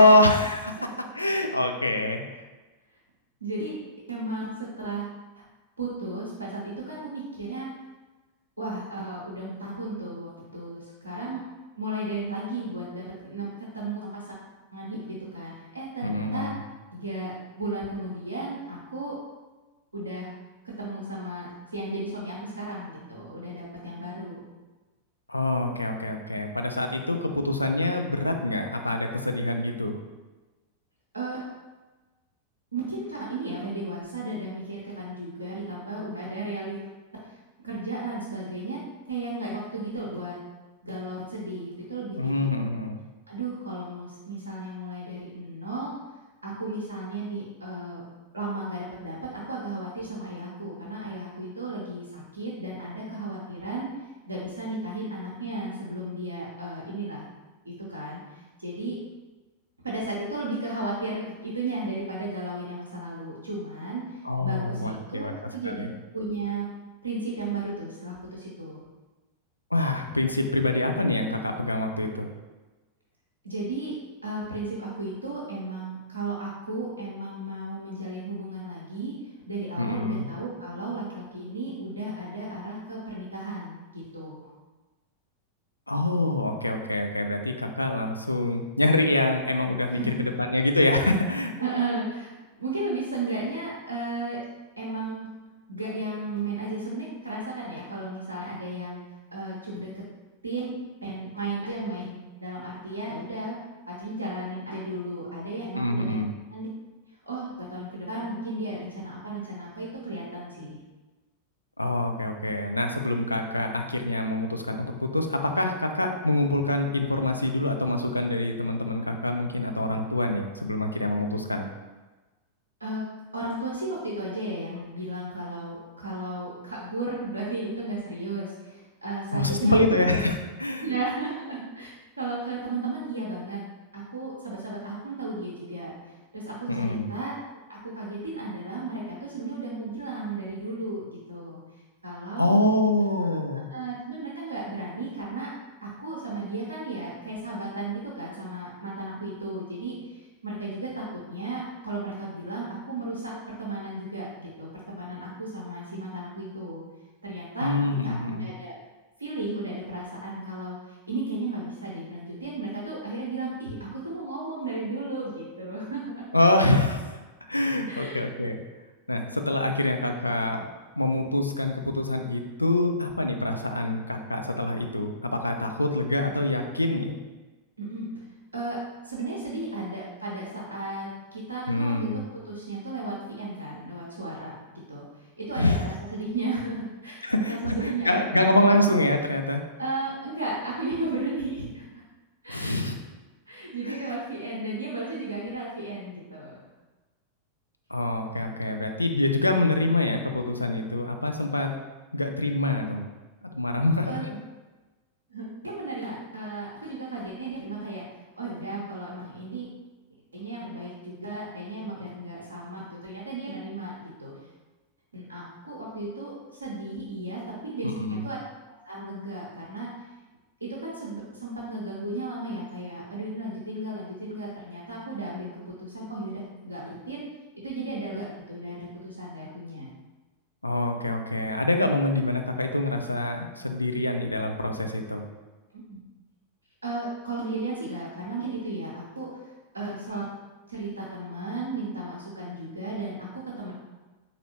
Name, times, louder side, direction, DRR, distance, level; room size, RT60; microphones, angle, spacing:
voice 1, 0.0-2.4 16.0-16.6 25.3-30.0 42.2-43.0 64.2-65.3 65.7-65.9 69.7-72.3 79.8-80.3 85.9-91.5 105.7-106.3 111.8-121.7 129.3-130.8 136.7-137.1 142.4-143.7 157.6-158.5 166.3-167.2 167.5-168.6 169.1-170.6 171.0-177.1 181.7-182.2 185.5-185.9 187.2-189.6 192.5-193.0 193.9-194.2 197.9-201.7 202.1-203.1 203.5-204.3 217.8-218.3 230.6-235.2, left 1 dB, 85° left, 5 dB, 0.3 m, -25 dB
voice 2, 3.4-3.7 4.1-5.1 5.4-5.5 5.8-7.7 8.6-11.4 11.8-14.3 14.7-16.5 16.9-17.3 17.6-19.2 19.9-20.3 20.6-24.4 31.1-31.4 32.7-36.8 37.3-37.4 37.6-38.8 39.1-40.4 40.8-42.2 43.3-45.9 46.4-48.0 48.3-53.9 54.3-57.2 57.7-59.0 59.8-65.8 66.1-66.7 67.0-68.8 73.4-73.9 74.2-79.1 79.5-84.5 89.9-90.3 91.6-94.4 94.8-95.3 95.7-99.0 99.3-100.0 100.4-103.6 103.9-106.0 106.5-106.7 107.2-110.8 122.8-123.0 123.3-130.2 130.8-133.6 133.9-137.4 137.7-141.6 142.0-142.5 143.7-145.5 145.8-156.8 157.2-157.7 158.0-158.7 159.2-166.2 167.9-168.2 177.8-178.1 178.5-178.8 179.0-188.8 189.8-192.0 192.4-192.8 193.5-196.6 204.0-204.3 205.3-208.0 208.4-209.7 210.3-214.4 215.1-218.4 218.8-219.9 220.6-227.3 227.5-229.9 235.7-236.0 236.8-240.3 240.7-243.7, right 2 dB, 80° right, -4 dB, 0.6 m, -34 dB
4.1 x 2.6 x 2.9 m, 1.2 s
figure-of-eight pair, 90°, 0 cm